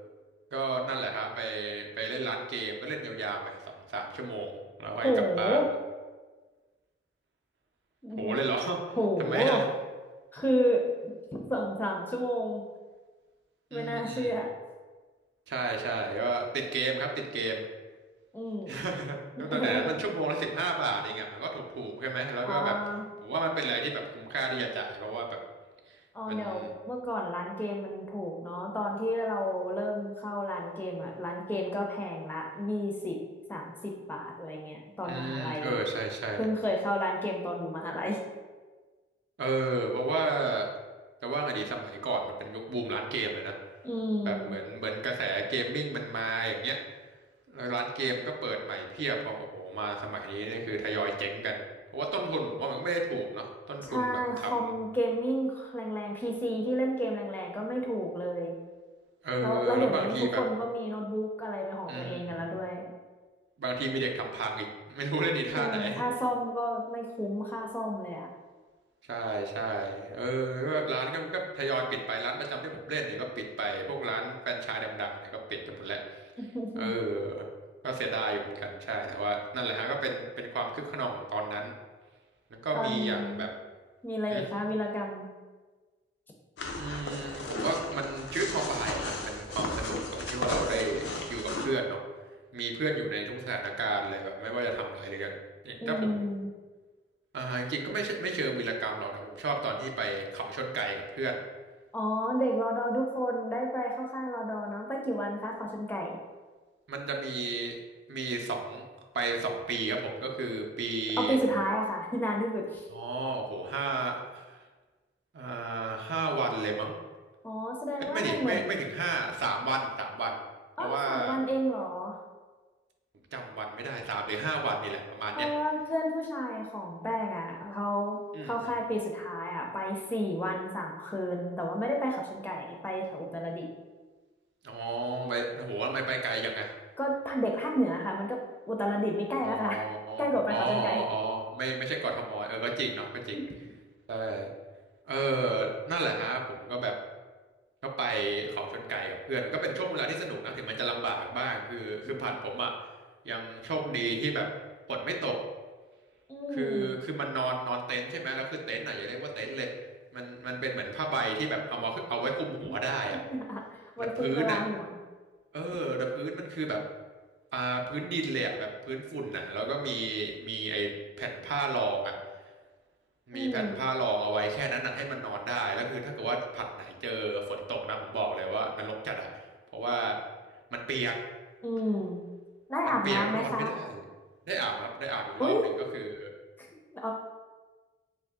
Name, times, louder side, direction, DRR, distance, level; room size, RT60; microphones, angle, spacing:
voice 1, 0.5-4.5 4.8-5.1 5.4-5.6 8.2-9.6 13.7-14.3 15.5-17.6 18.7-22.7 23.2-25.3 25.9-26.0 26.3-26.7 35.1-36.4 39.4-40.7 41.2-43.5 44.2-46.8 47.5-51.6 51.9-54.6 59.2-60.4 61.9-62.4 63.6-66.0 69.1-76.3 76.8-77.5 77.8-81.7 82.5-83.5 84.3-84.4 86.7-91.0 91.3-92.0 92.5-95.4 95.6-96.3 97.3-101.4 106.9-107.8 108.1-108.9 109.1-111.4 112.9-114.6 115.3-116.9 118.0-120.4 120.8-121.4 123.3-125.5 128.3-128.5 134.6-136.7 139.4-143.4 144.1-144.5 145.1-146.9 148.0-152.7 153.2-154.5 154.9-155.4 156.5-159.7 160.1-163.2 164.0-164.6 165.5-166.8 167.5-170.9 171.2-172.1 173.3-179.4 179.7-180.2 180.7-181.2 183.0-184.0 184.5-185.5 185.9-186.3, right 3 dB, 75° right, 3 dB, 0.4 m, -32 dB
voice 2, 5.0-5.7 8.0-8.3 9.0-9.6 10.3-12.7 13.7-14.5 18.3-18.8 19.4-19.9 22.4-23.1 26.1-33.2 33.5-35.8 36.4-38.2 43.8-44.6 53.9-58.5 59.4-62.8 65.5-68.3 76.4-76.9 82.7-83.5 84.0-85.3 95.8-96.5 101.9-106.2 111.2-112.9 117.4-118.8 120.8-122.2 125.4-128.2 128.4-133.7 137.0-138.4 138.7-139.8 140.2-141.0 143.3-143.6 156.3-157.0 163.3-164.9 173.3-173.8 181.6-182.2 182.7-183.7 185.4-185.7 186.9-187.1, equal, 10° left, 0 dB, 0.4 m, -31 dB
sound 1, 86.6-91.7, left 2 dB, 80° left, 0.4 m, -35 dB
2.8 x 2.5 x 3.5 m, 1.3 s
head